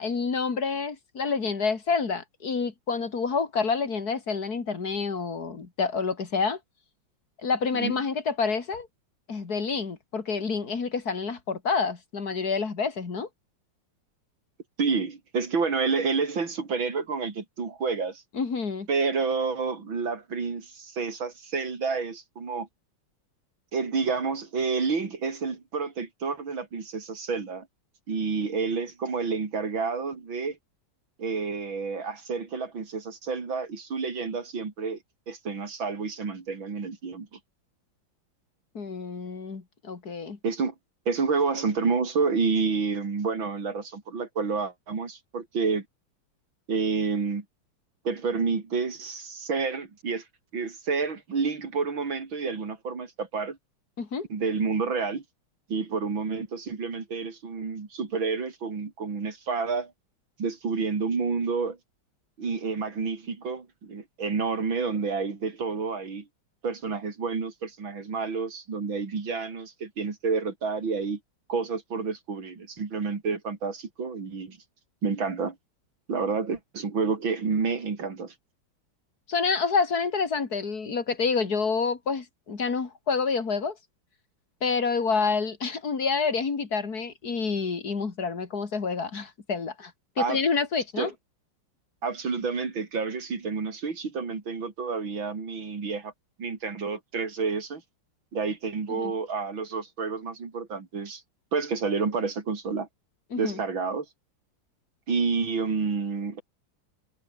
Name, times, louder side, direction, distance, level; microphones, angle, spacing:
voice 1, 0.0-6.6 7.4-8.9 9.3-13.3 18.3-18.9 38.7-40.4 54.0-54.3 79.3-83.8 84.6-89.9 90.2-91.1 98.9-99.1 103.3-103.6, left 5 dB, 45° left, 3.1 m, -28 dB
voice 2, 14.8-18.2 18.9-22.7 23.7-27.7 28.1-30.6 31.2-35.0 35.3-37.4 40.4-40.7 41.1-45.9 46.7-47.5 48.0-50.2 50.5-53.6 54.3-55.2 55.7-59.9 60.4-61.8 62.4-66.3 66.6-71.2 71.5-74.6 75.0-75.6 76.1-78.3 90.2-90.4 91.0-91.1 92.0-96.1 96.4-97.8 98.3-101.2 101.5-102.9 103.4-104.1 105.1-106.4, right 5 dB, 65° right, 3.9 m, -29 dB
omnidirectional pair, 2.3 m